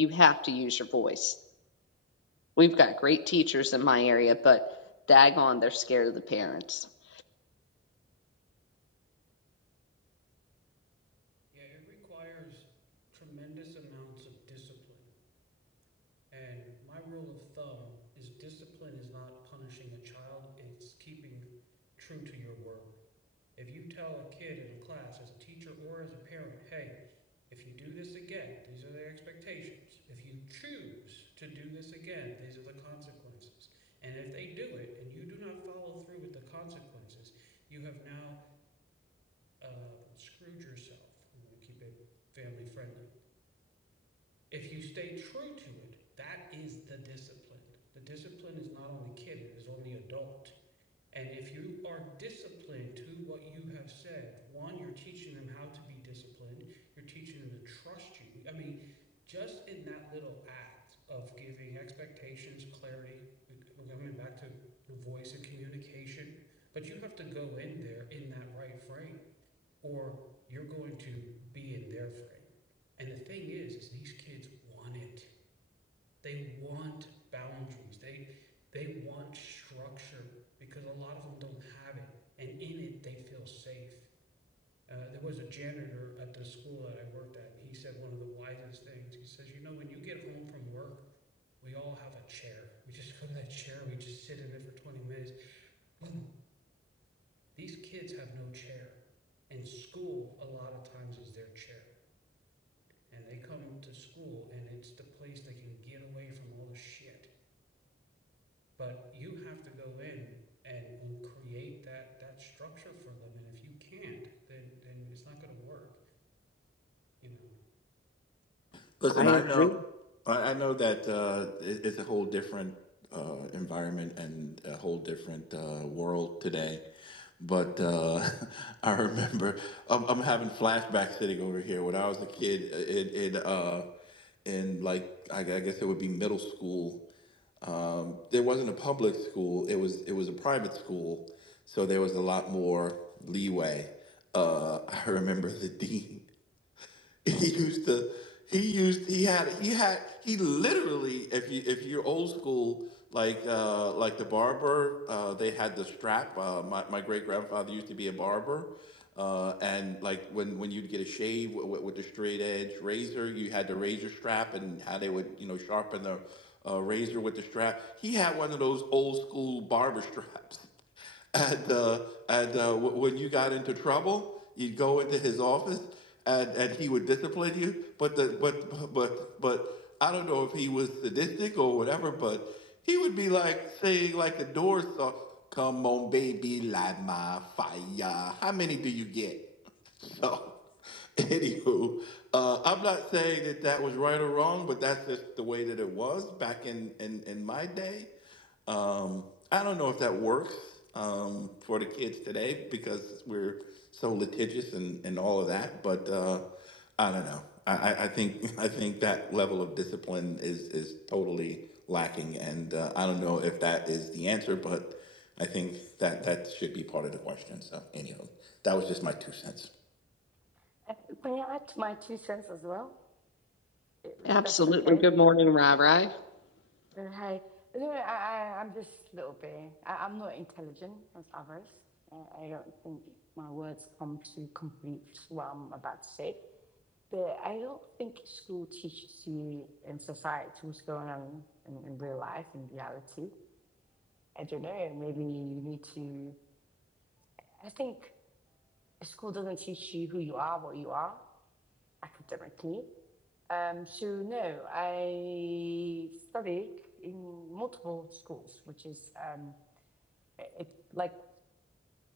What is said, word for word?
You have to use your voice. We've got great teachers in my area, but daggone, they're scared of the parents. Yeah, it requires tremendous amounts of discipline. And my rule of thumb is discipline is not punishing a child, it's keeping true to your word. If you tell a kid in a class, as a teacher or as a parent, hey, if you do this again, these are the expectations. If you choose to do this again, these are the consequences. And if they do it and you do not follow through with the consequences, you have now uh, screwed yourself. I'm going to keep it family friendly. If you stay true to it, that is the discipline. The discipline is not on the kid, it is on the adult. And if you are disciplined to what you have said, one, you're teaching them how to be disciplined. You're teaching them to trust you. I mean, just in that little act of giving expectations, clarity, we're coming back to the voice and communication, but you have to go in there in that right frame, or you're going to be in their frame. And the thing is, is these kids want it. They want boundaries. They, they want structure, because a lot of them don't have it, and in it they feel safe. Uh, there was a janitor at the school that I worked at, and he said one of the wisest things. He says, you know, when you get home from work, we all have a chair. We just go to that chair, we just sit in it for twenty minutes. Boom. These kids have no chair, and school a lot of times is their chair. And they come to school, and it's the place they can get away from all the shit. But you have to go in and, and create that, that structure for them. And if you can't, then, then it's not going to work. You know. Listen, I, I know I know that uh, it, it's a whole different uh, environment and a whole different uh, world today. But uh, I remember I'm, I'm having flashbacks sitting over here when I was a kid in, in, uh, in like I guess it would be middle school. Um, there wasn't a public school, it was it was a private school, so there was a lot more leeway. Uh, I remember the dean. He used to he used he had he had he literally, if you if you're old school, like uh, like the barber, uh, they had the strap. Uh, my my great grandfather used to be a barber. Uh, and like when, when you'd get a shave with, with the straight edge razor, you had the razor strap and how they would, you know, sharpen the uh, razor with the strap. He had one of those old school barber straps. And, uh, and uh, w- when you got into trouble, you'd go into his office and, and he would discipline you. But, the, but, but, but I don't know if he was sadistic or whatever, but he would be like saying like the Doors song, come on, baby, light my fire. How many do you get? So, anywho, uh, I'm not saying that that was right or wrong, but that's just the way that it was back in, in, in my day. Um, I don't know if that works um, for the kids today because we're so litigious and, and all of that, but uh, I don't know. I, I think I think that level of discipline is, is totally lacking, and uh, I don't know if that is the answer, but I think that that should be part of the question. So anyhow, that was just my two cents. May I add my two cents as well? Absolutely. Okay. Good morning, Rai. Uh, hi. No, I, I, I'm just a little bit, I, I'm not intelligent as others. I, I don't think my words come to complete what I'm about to say. But I don't think school teaches you in society what's going on in, in real life, in reality. I don't know, maybe you need to, I think school doesn't teach you who you are, what you are, academically. Um, so no, I studied in multiple schools, which is um, it, like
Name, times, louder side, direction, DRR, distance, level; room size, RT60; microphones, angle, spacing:
voice 1, 0.0-1.3 2.6-4.6 5.1-6.9 119.2-119.7 224.2-226.1, left 4 dB, 85° left, 16 dB, 0.9 m, -23 dB
voice 2, 11.5-12.6 13.1-15.1 16.3-21.5 22.0-22.9 23.6-26.9 27.5-38.5 39.6-41.9 42.3-43.1 44.5-45.9 46.2-50.5 51.1-60.8 61.1-64.6 64.9-69.2 69.8-70.2 70.5-72.5 73.0-75.3 76.2-80.3 80.6-82.1 82.4-84.1 84.9-90.9 91.6-95.7 96.0-96.3 97.6-99.0 99.5-101.8 103.1-107.2 108.8-110.4 110.6-115.9 117.2-117.6, right 1 dB, 65° right, 6 dB, 6.0 m, -47 dB
voice 3, 118.7-119.7 120.3-122.7 123.1-133.8 134.1-136.9 137.6-142.9 143.2-143.9 144.3-146.2 146.8-146.9 147.2-152.8 153.1-158.6 159.2-170.7 171.0-172.0 172.3-174.2 174.6-179.6 180.0-185.1 185.6-189.3 190.0-190.4 190.8-199.2 199.5-203.5 203.9-211.6 211.9-218.3 218.6-219.7, left 2 dB, 30° left, 9 dB, 1.8 m, -31 dB
voice 4, 220.9-222.9 224.0-225.0 226.9-227.4 227.7-231.7 232.1-236.4 237.1-243.3 244.3-246.3 247.6-248.1 249.0-251.2 252.0-252.8 253.5-256.7 257.0-259.5 260.4-261.1, right 1 dB, 10° right, 10 dB, 1.5 m, -40 dB
24.0 x 16.0 x 9.7 m, 0.88 s
head